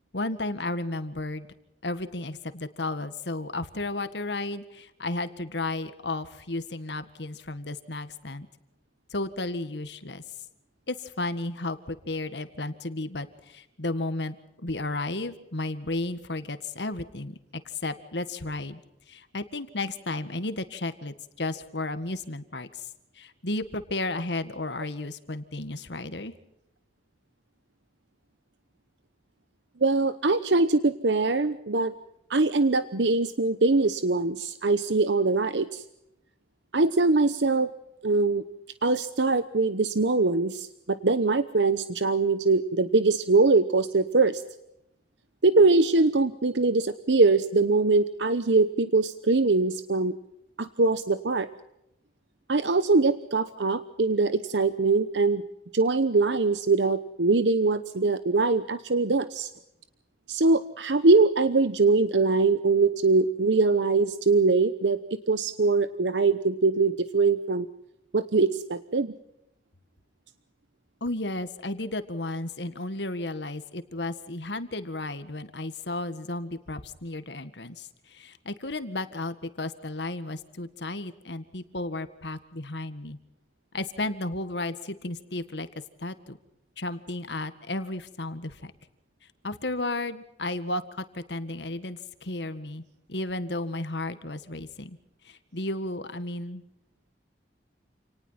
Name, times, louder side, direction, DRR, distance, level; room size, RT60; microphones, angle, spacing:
voice 1, 0.1-1.5 1.8-8.5 9.1-10.2 10.9-14.4 14.6-18.8 19.1-22.9 23.2-26.3 71.0-83.2 83.7-85.7 86.0-86.4 86.8-88.7 89.4-92.8 93.1-95.0 95.2-96.6, left 2 dB, 75° left, 11 dB, 1.9 m, -33 dB
voice 2, 29.8-31.9 32.3-35.8 36.7-37.7 38.0-38.4 38.8-44.4 45.4-50.1 50.6-51.5 52.5-55.4 55.7-59.5 60.3-65.0 65.3-67.7 68.1-69.1 90.7-90.8, right 3 dB, 85° right, 12 dB, 1.0 m, -22 dB
28.5 x 19.0 x 5.8 m, 0.83 s
head